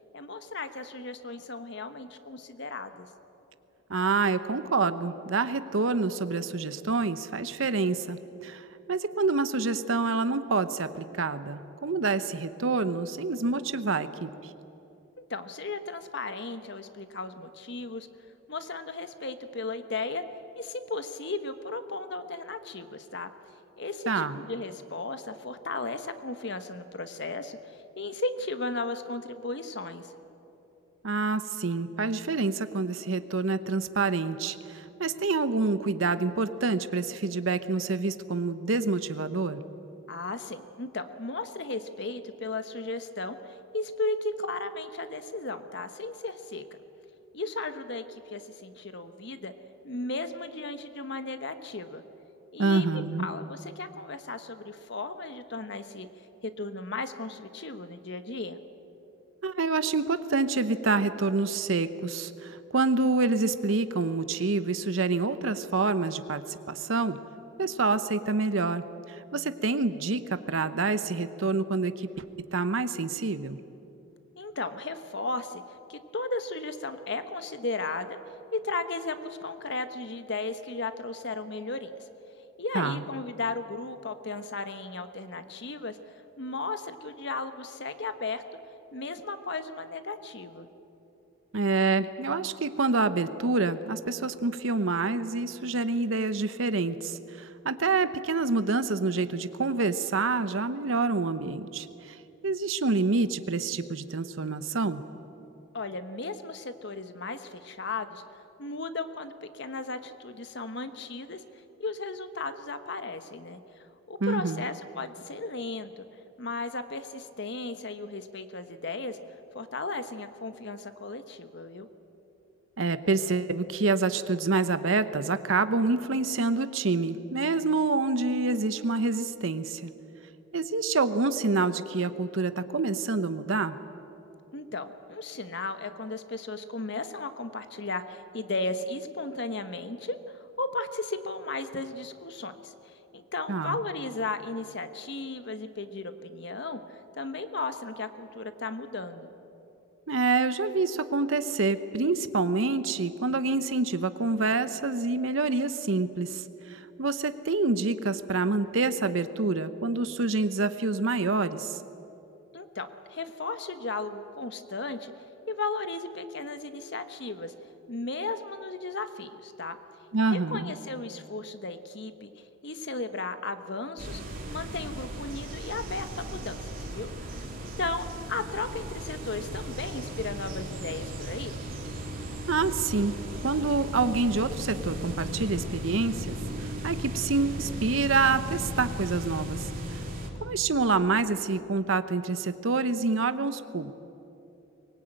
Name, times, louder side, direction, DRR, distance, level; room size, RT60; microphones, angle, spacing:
voice 1, 0.1-3.1 15.2-18.1 18.5-20.2 20.5-23.3 23.8-30.1 40.1-46.6 47.3-49.5 49.8-52.0 52.5-56.1 56.4-58.6 74.4-78.2 78.5-81.9 82.6-86.0 86.4-88.4 88.9-90.7 105.7-108.2 108.6-111.4 111.8-113.6 114.1-116.1 116.4-119.2 119.5-121.9 134.5-149.3 162.5-165.1 165.5-167.5 167.9-169.8 170.3-174.2 174.5-181.5, left 3 dB, 60° left, 10 dB, 1.1 m, -35 dB
voice 2, 3.9-14.3 24.1-24.4 31.0-39.6 52.6-53.3 59.4-67.2 67.6-72.2 72.5-73.6 82.7-83.0 91.5-102.2 102.4-105.0 114.2-114.7 122.8-129.9 130.5-133.8 143.5-143.8 150.1-161.8 170.1-170.7 182.5-183.2 183.4-190.0 190.4-193.9, right 3 dB, 85° right, 12 dB, 0.9 m, -27 dB
sound 1, 174.0-190.3, equal, 45° right, 2.8 m, -36 dB
23.5 x 19.5 x 8.9 m, 3.0 s
head